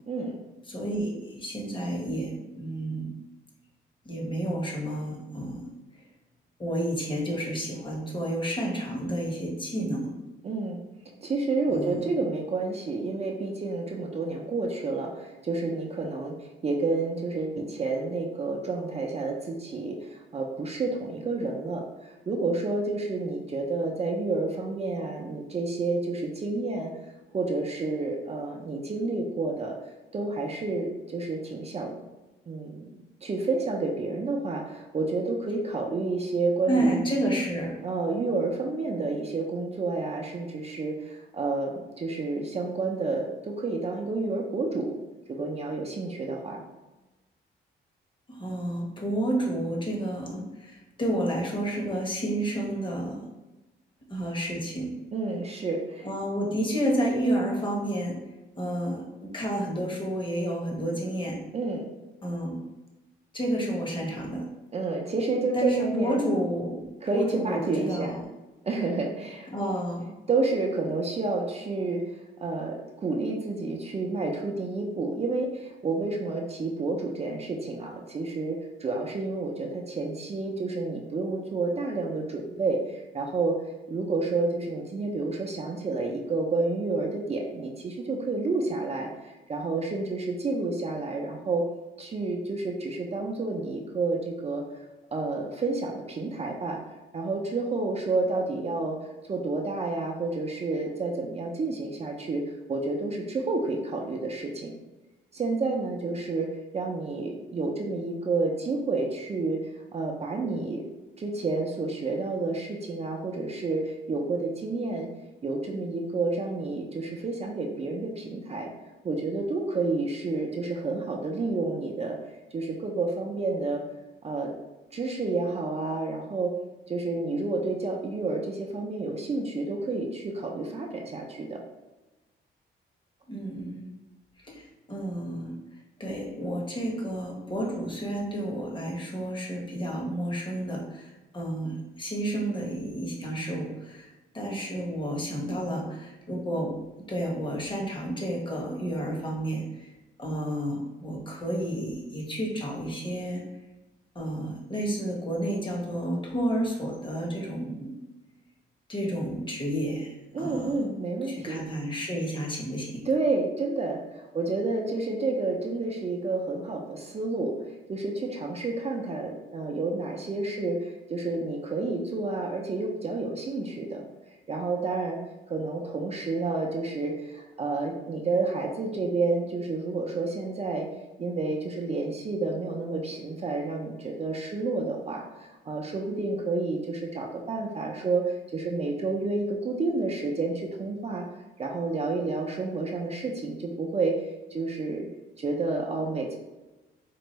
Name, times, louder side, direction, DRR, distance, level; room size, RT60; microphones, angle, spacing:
voice 1, 0.1-0.4 10.4-10.8 11.2-29.8 30.1-32.0 32.5-32.9 33.2-37.0 37.8-45.0 45.3-46.6 55.1-56.1 61.5-61.9 64.7-66.2 67.0-68.2 68.6-69.5 70.3-83.6 83.9-91.6 92.0-94.6 95.1-96.8 97.1-99.0 99.3-104.7 105.3-110.9 111.2-115.1 115.4-118.7 119.0-122.2 122.5-123.8 124.2-124.5 124.9-126.6 126.9-131.6 160.3-161.6 163.0-174.1 174.5-175.2 175.5-180.9 181.2-191.3 191.6-195.1 195.4-196.3, right 3 dB, 30° right, 1 dB, 0.5 m, -30 dB
voice 2, 0.7-3.1 4.0-5.7 5.9-6.0 6.6-10.1 11.7-12.1 36.7-37.8 48.3-53.3 54.1-54.9 56.0-58.2 58.6-61.4 62.2-62.6 63.3-64.4 65.4-68.2 69.5-70.1 133.3-133.9 134.4-135.5 136.0-146.8 147.1-149.9 150.2-153.4 154.1-157.9 158.9-160.7 161.3-163.0, right 1 dB, 25° left, -1 dB, 1.1 m, -30 dB
4.5 x 2.5 x 3.1 m, 1.1 s
cardioid pair, 90°, 20 cm